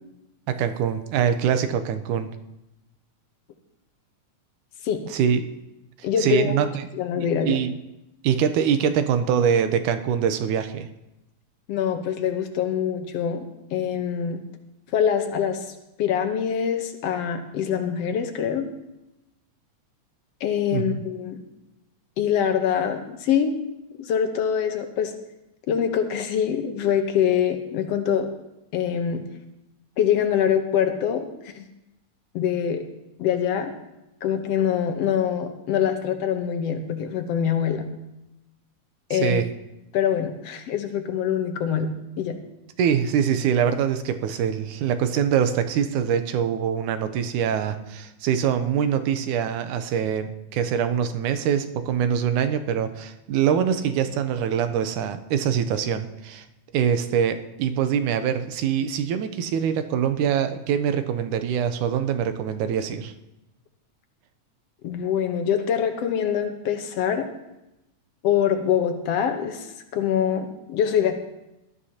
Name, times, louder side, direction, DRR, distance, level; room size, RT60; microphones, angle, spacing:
voice 1, 0.5-2.4 5.0-5.5 6.2-6.9 7.5-7.7 8.2-10.9 20.7-21.0 39.1-39.5 42.8-56.5 56.7-63.1, right 8 dB, 90° right, 10 dB, 2.3 m, -24 dB
voice 2, 6.0-6.7 6.9-7.6 11.7-13.5 13.7-14.4 14.9-15.7 16.0-18.7 20.4-21.4 22.2-23.5 24.0-25.1 25.7-28.3 28.7-29.2 30.0-31.6 32.3-32.8 33.2-33.7 34.2-37.9 39.1-39.4 39.9-42.4 64.8-67.3 68.2-71.1, left 8 dB, 65° left, 5 dB, 1.9 m, -24 dB
19.5 x 12.5 x 2.9 m, 0.92 s
omnidirectional pair, 3.4 m